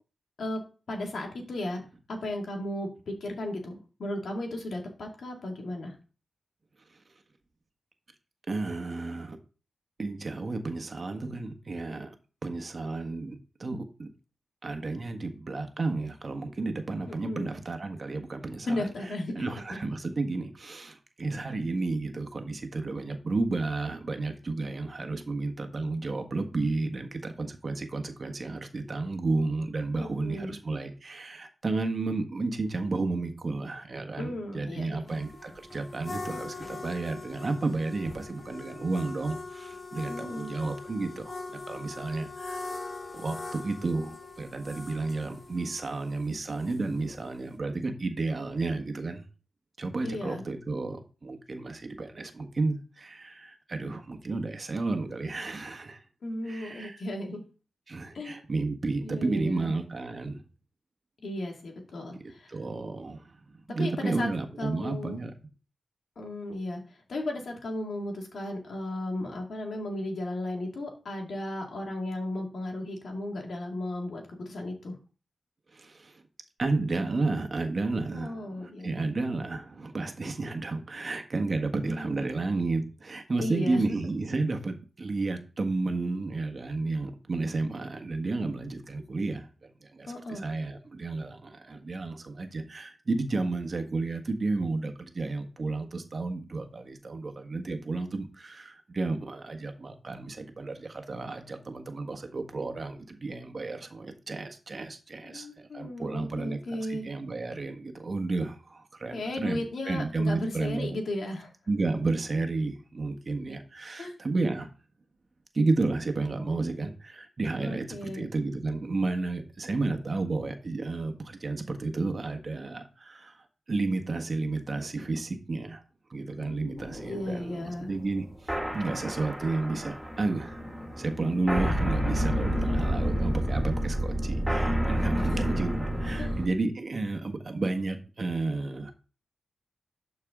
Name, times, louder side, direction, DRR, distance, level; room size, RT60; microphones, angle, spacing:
voice 1, 0.9-1.8 2.1-5.9 17.1-17.5 18.7-19.8 29.9-30.5 34.2-35.2 40.1-40.5 50.0-50.4 56.2-57.4 58.1-58.4 59.0-59.7 61.2-62.6 63.8-64.3 64.6-65.2 66.2-75.0 78.1-78.9 81.8-82.2 83.4-83.8 90.1-90.4 105.2-107.1 109.1-111.5 114.0-114.1 117.6-118.3 126.4-127.9 135.1-135.6 136.2-136.4, left 1 dB, 75° left, 2 dB, 2.2 m, -35 dB
voice 2, 8.5-9.4 10.0-12.1 12.4-14.1 14.6-18.8 19.3-42.7 43.1-49.2 49.8-56.0 56.4-57.0 57.9-60.4 62.2-63.4 63.7-65.3 75.7-76.2 76.6-111.0 111.7-114.7 115.5-123.4 123.7-125.8 126.1-130.6 131.0-135.7 136.0-138.9, right 3 dB, 50° right, 5 dB, 1.5 m, -32 dB
sound 1, 35.1-47.5, left 3 dB, 55° left, 3.8 m, -42 dB
sound 2, 126.8-136.5, equal, 5° right, 2.6 m, -29 dB
12.0 x 4.8 x 3.7 m, 0.35 s
cardioid pair, 55°, 0 cm